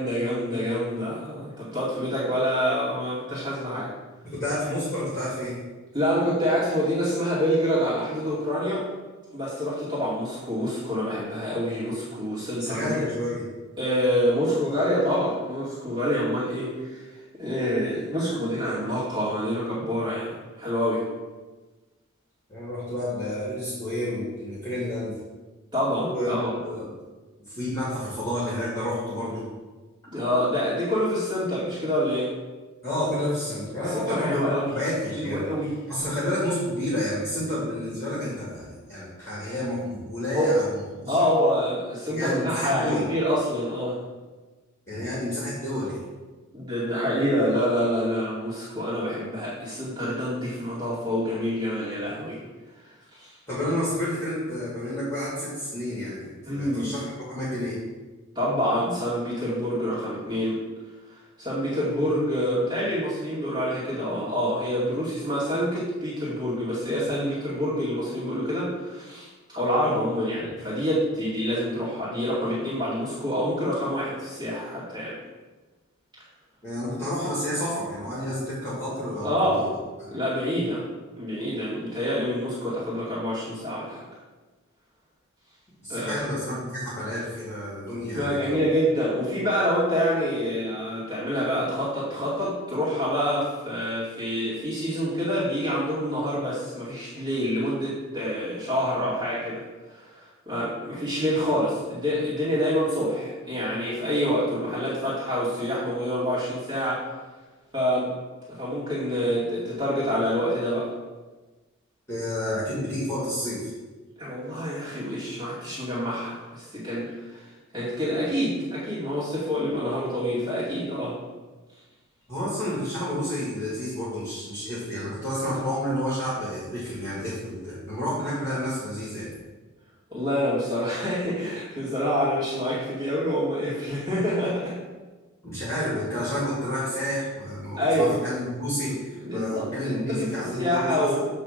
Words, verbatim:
جامدة جامدة جامدة. انت بتقعد في بيتك ولا ما انتش حاسس بحاجة؟ انت كنت قاعد في موسكو ولا كنت قاعد فين؟ لا انا كنت قاعد في مدينة اسمها بلجراد على حدود اوكرانيا. بس رحت طبعا موسكو. موسكو انا بحبها قوي. موسكو بس سنتر. غالية شوية. آه موسكو غالية طبعا. موسكو غالية امال ايه. آه موسكو مدينة عملاقة، مدينة جبارة يعني، حلوة قوي. انا رحت بقى الريد سكوير والكريملين، طبعا طبعا. وفي متحف الفضاء اللي هناك ده رحت برضه. اه ده دي كله في السنتر مش كده ولا ايه؟ اه كده في السنتر، بس انت السنتر برضه حلوة قوي، بعدت حلوة شويه. قوي. اصل خلي بالك موسكو كبيره، يعني السنتر بالنسبه لك انت يعني ح- هي م- ولايه هو او اه محافظه، هو السنتر يعني مساحه بتاعها دول، كبير اصلا اه. يعني هي دي مساحه دول يعني. ده ده حقيقة. لا لا لا لا موسكو أنا بحبها. السنتر ده نضيف نظافة وجميل جمال، يا لهوي. طب انا لو سافرت تالت، بما انك بقى قعدت ست سنين يعني، ت- امم ترشح لي اروح اماكن ايه؟ طبعا سان بيتربورج رقم اتنين. سان بيتربورج آه، بتهيألي المصريين بيقولوا عليها كده. اه اه هي بالروسي اسمها سانكت بيتربورج، بس هي سان بيتربورج اللي المصريين بيقولوا كده، أو العرب عموما يعني. فديت دي, دي لازم تروحها. دي رقم اتنين بعد موسكو، أو ممكن رقم واحد في السياحة حتى يعني. يعني انا كنت هروحها بس هي سفر، يعني وقال لي لازم تركب قطر او اه لا بعيدة. بعيدة بتهيألي من موسكو هتاخد لك اربعة وعشرين ساعة ولا حاجة. بس حلوه، سمعت إن فيها حفلات وكده الدنيا لا هناك جميلة حلوه. جدا. وفي بقى لو انت يعني آه، تعملها بقى، تخطط تخطط تروحها بقى في في في سيزون كده بيجي عندهم نهار بس مفيش ليل لمدة آه، شهر او حاجة كده. ما- مفيش ليل خالص. الد- الدنيا دايما صبح يعني في اي وقت، والمحلات فاتحة والسياح موجودين اربعة وعشرين ساعة. ف فممكن آه، ت- تتارجت على الوقت ده بقى. آه، اكيد بتيجي في وقت الصيف. والله يا اخي مش ما عدتش مجمعها، بس كان كانت كده اكيد اكيد. ما هو الصيف هو اللي بيبقى نهاره طويل، فاكيد اه. هو اصلا الشعب الروسي لذيذ برضه، مش مش قفل يعني. انا كنت اسمع طول عمري ان هو شعب رخم يعني قفل وبتاع، لما رحت هناك لا الناس لذيذه يعني. والله انا بصراحه بصراحه انا مش معاك في دي قوي. هم قفل. مش عارف يمكن عشان انا كنت رايح سايح، ما ما كنتش بعرف ايوه اتكلم روسي، ب- بالظبط. بتكلم انت انجليزي، في بيعلموني السياحه برضه و...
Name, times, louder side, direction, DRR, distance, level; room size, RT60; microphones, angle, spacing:
voice 1, 0.0-3.9 5.9-8.8 9.3-13.0 13.8-20.3 20.6-21.1 25.7-26.6 30.1-32.3 33.9-34.8 35.2-35.7 40.3-40.5 41.1-44.0 46.5-52.4 52.8-53.3 56.4-56.9 58.3-60.6 61.1-69.3 69.5-75.1 79.2-79.7 80.1-80.8 81.2-84.0 85.9-86.2 88.1-99.6 99.9-107.0 107.7-108.1 108.5-110.9 114.2-117.5 117.7-121.2 130.1-134.7 137.8-138.2 138.8-141.3, equal, 20° right, -10 dB, 2.4 m, -27 dB
voice 2, 4.2-5.6 12.6-13.5 22.5-25.2 26.0-26.9 27.5-29.5 32.8-35.4 35.9-41.3 42.1-43.0 44.9-46.0 53.5-57.8 76.6-79.7 85.8-88.6 112.1-113.7 122.3-129.4 135.4-141.3, left 1 dB, 15° left, -8 dB, 2.3 m, -30 dB
8.6 x 3.4 x 6.4 m, 1.2 s
head